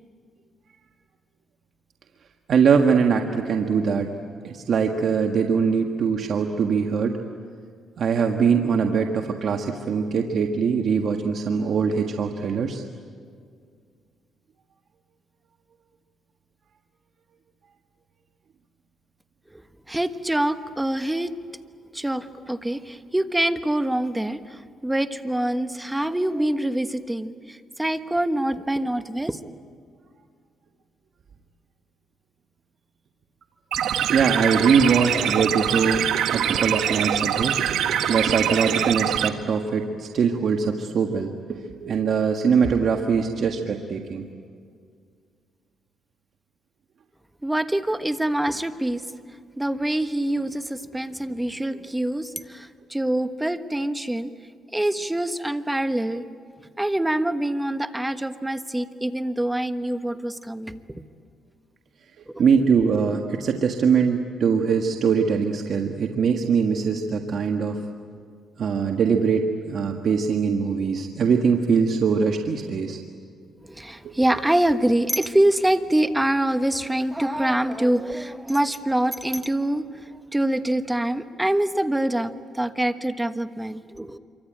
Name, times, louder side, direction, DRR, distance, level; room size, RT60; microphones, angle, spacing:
voice 1, 2.5-4.1 4.4-7.2 8.0-12.8 34.1-37.6 38.1-44.2 62.4-67.8 68.6-73.0 74.0-74.1, right 6 dB, 60° right, 3 dB, 1.7 m, -22 dB
voice 2, 19.9-21.3 21.9-29.4 47.4-49.1 49.6-54.3 54.7-56.2 56.8-60.8 62.3-62.4 73.6-84.2, right 1 dB, 10° right, 9 dB, 1.3 m, -25 dB
sound 1, 33.7-39.3, right 9 dB, 80° right, 1.5 m, -24 dB
27.0 x 24.5 x 8.9 m, 2.1 s
cardioid pair, 90°, 0 cm